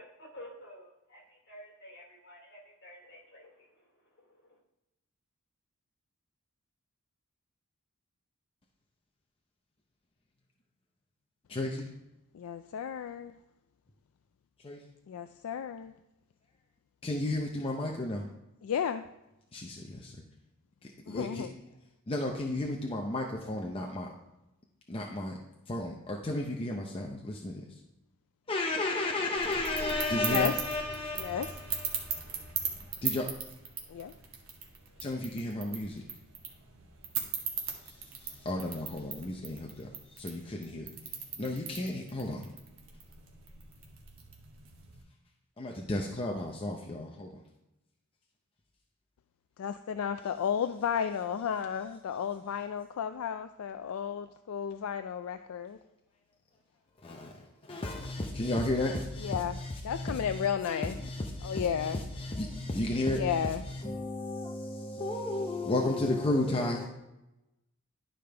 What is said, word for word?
Happy Thursday, everyone. Happy Thursday, Tracy. Tracy? Yes, sir. Tracy? Yes, sir. Can you hear me through my mic or no? Yeah. She said yes, sir. Can, wait, can, no, no, can you hear me through my microphone and not my not my phone? Or tell me if you can hear my sounds. Listen to this. Did you yes. Hear? Yes. Did y'all? Yeah. Tell me if you can hear my music. Oh, no, no, hold on. The music ain't hooked up. So you couldn't hear it. No, you can't. Hold on. I'm at the Dust Clubhouse off, y'all. Hold on. Dusting off the old vinyl, huh? The old vinyl Clubhouse, the old school vinyl record. Can y'all hear that? Yeah. That's coming in real nice. Oh, yeah. You, you can hear it? Yeah. Welcome to the crew, Ty.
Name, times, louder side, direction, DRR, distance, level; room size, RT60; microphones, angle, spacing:
voice 1, 0.0-3.9 4.2-4.6, equal, 50° left, -2 dB, 2.5 m, -51 dB
voice 2, 11.5-11.9 14.6-14.8 17.0-18.3 19.5-20.2 21.1-21.5 22.1-24.1 24.9-25.4 25.7-27.6 28.5-32.2 33.0-33.3 35.0-36.0 37.9-38.0 38.2-39.9 40.1-40.9 41.4-42.5 45.6-47.4 57.0-57.3 57.7-66.9, left 2 dB, 25° left, 0 dB, 0.6 m, -33 dB
voice 3, 12.3-13.4 15.1-15.9 18.6-19.1 21.1-21.5 30.2-30.6 31.1-31.5 33.9-34.1 49.6-55.8 59.2-61.0 61.4-62.0 63.1-63.7, left 8 dB, 70° left, 9 dB, 0.3 m, -33 dB
sound 1, 29.3-45.0, right 6 dB, 65° right, 1.3 m, -40 dB
11.5 x 5.1 x 3.3 m, 0.94 s
head